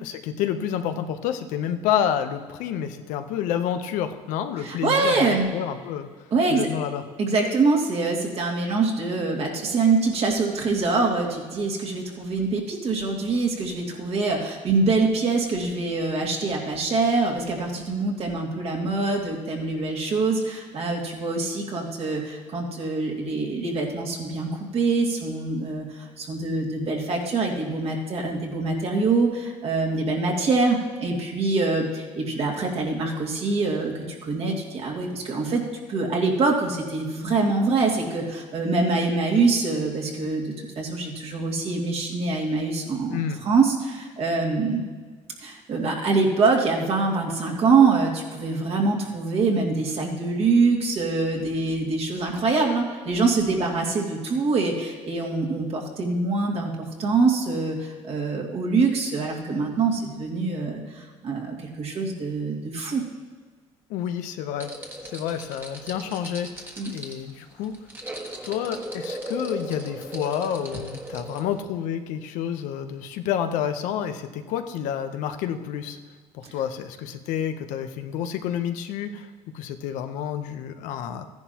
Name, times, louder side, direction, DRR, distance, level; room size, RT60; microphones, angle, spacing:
voice 1, 0.0-6.1 6.5-7.0 43.1-43.4 63.9-64.7 65.1-66.5 66.9-67.8 68.4-76.0 76.3-79.3 79.5-81.3, left 9 dB, 85° left, 8 dB, 0.8 m, -29 dB
voice 2, 4.6-5.5 6.3-6.7 7.2-43.2 43.4-44.8 45.4-56.7 57.0-63.0 66.8-66.9, right 3 dB, 55° right, -1 dB, 2.5 m, -24 dB
sound 1, 64.6-71.6, right 1 dB, 15° right, 1.6 m, -37 dB
14.5 x 10.5 x 3.0 m, 1.5 s
cardioid pair, 105°, 13 cm